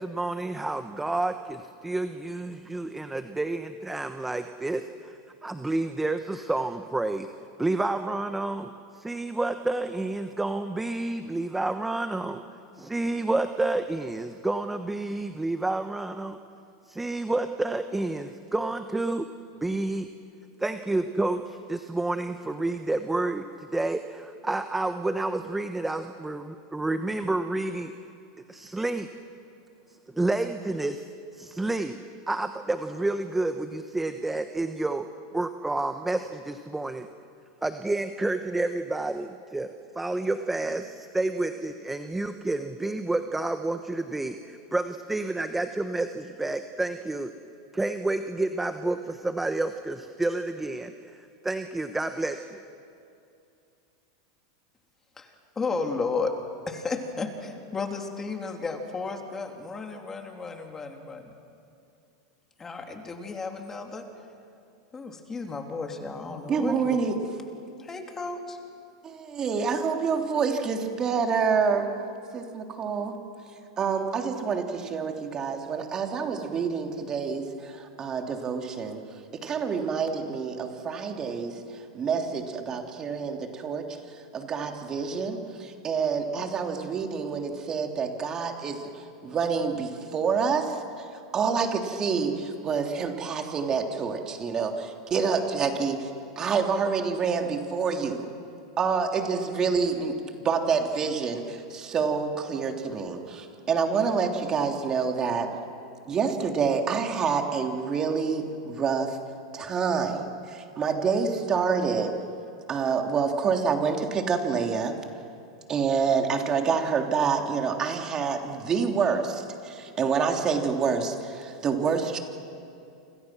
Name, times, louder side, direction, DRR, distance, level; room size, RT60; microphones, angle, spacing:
voice 1, 0.0-7.3 7.6-12.4 12.7-16.4 16.8-19.3 19.6-20.1 20.6-27.9 28.5-29.1 30.1-31.1 31.3-32.0 32.3-37.1 37.6-47.3 47.7-51.2 51.4-52.6, right 2 dB, 10° right, 8 dB, 1.2 m, -29 dB
voice 2, 55.2-56.3 56.7-61.4 62.6-64.0 64.9-67.0 67.8-68.6, left 4 dB, 20° left, 3 dB, 3.3 m, -33 dB
voice 3, 66.4-67.2 69.0-71.9 72.3-73.1 73.8-79.0 79.4-83.9 84.3-91.0 91.3-96.1 96.4-98.3 98.8-105.5 106.0-109.2 109.5-112.1 112.7-114.9 115.7-122.2, right 5 dB, 30° right, 3 dB, 3.1 m, -27 dB
28.5 x 27.0 x 6.2 m, 2.5 s
hypercardioid pair, 105°, 2 cm